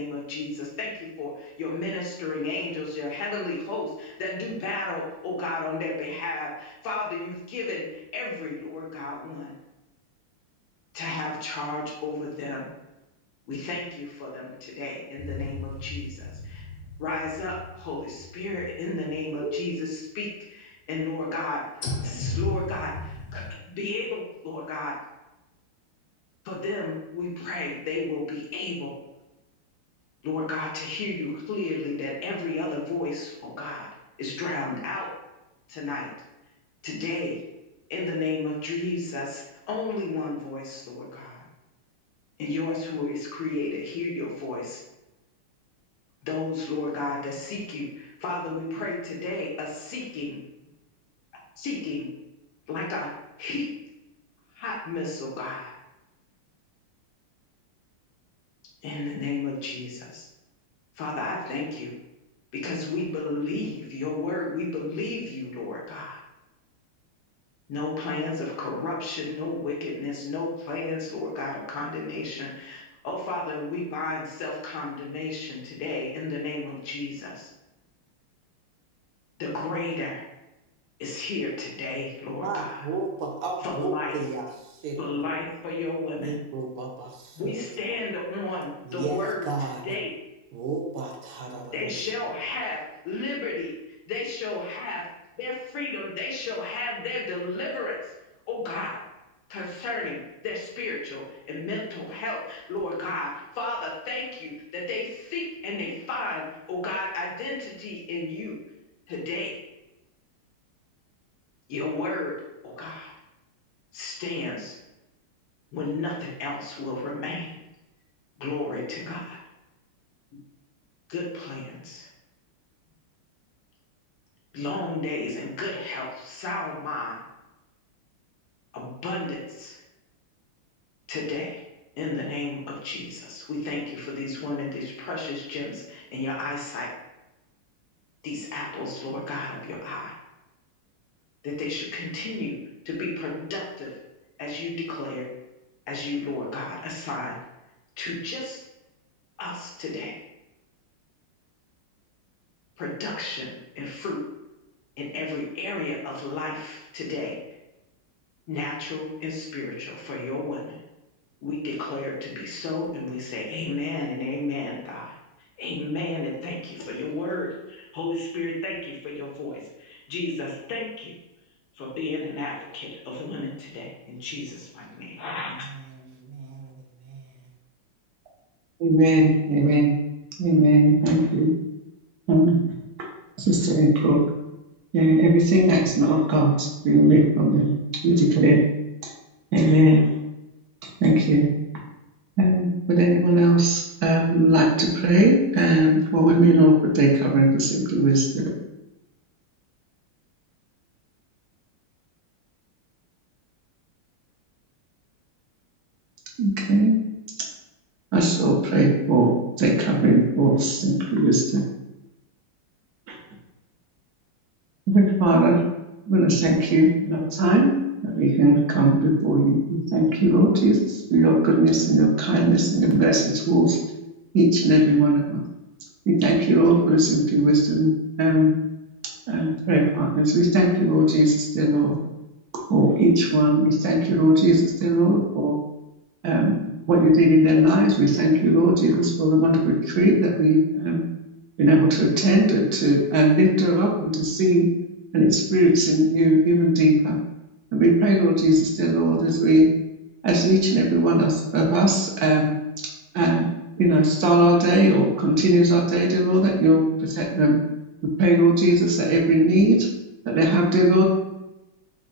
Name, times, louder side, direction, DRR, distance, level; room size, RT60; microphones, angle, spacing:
voice 1, 0.0-9.5 10.9-12.7 13.5-16.6 17.0-25.0 26.5-29.0 30.2-33.9 34.2-35.1 35.7-36.1 36.8-37.4 37.9-41.4 42.4-44.8 46.2-50.4 51.6-52.1 52.7-53.7 54.5-55.7 58.8-60.3 61.0-62.0 62.5-66.2 67.7-77.5 79.4-80.2 81.0-82.9 83.6-84.3 85.0-86.4 87.4-90.2 91.7-95.1 95.4-98.1 98.5-99.0 99.5-108.6 109.1-109.6 111.7-113.1 113.9-114.8 115.7-117.6 118.4-119.4 120.3-120.4 121.1-122.1 124.5-127.2 128.7-129.8 131.1-131.6 132.0-137.0 138.2-140.2 141.4-144.0 144.4-145.3 145.9-147.4 148.0-148.7 149.4-150.2 152.8-154.3 155.0-157.4 158.5-160.8 161.4-171.2 171.7-175.6, left 3 dB, 85° left, -3 dB, 1.8 m, -32 dB
sound 1, 15.2-19.2 19.6-19.7 21.8-23.5, left 3 dB, 65° left, 0.8 m, -35 dB
voice 2, 82.4-84.5 84.8-85.0 86.2-87.1 87.4-87.5 88.9-89.2 89.5-89.8 90.5-91.7 176.3-176.7, right 3 dB, 85° right, 1 dB, 1.7 m, -32 dB
voice 3, 178.8-180.0 180.4-181.5 182.3-182.6 183.5-184.2 184.9-187.7 188.0-188.6 189.5-190.1 190.8-191.5 192.4-198.5 206.4-207.0 208.1-209.3 209.6-211.7 213.1-213.2 214.9-215.6 216.1-217.7 218.0-223.8 224.3-225.4 226.1-228.5 229.3-232.0 232.7-235.6 236.2-236.6 236.9-241.0 241.6-244.7 245.1-247.2 247.7-249.7 250.2-252.5 253.1-253.5 253.8-257.6 258.2-259.9 260.3-261.0, right 1 dB, 65° right, 0 dB, 1.0 m, -18 dB
4.7 x 2.6 x 3.8 m, 0.96 s
omnidirectional pair, 2.4 m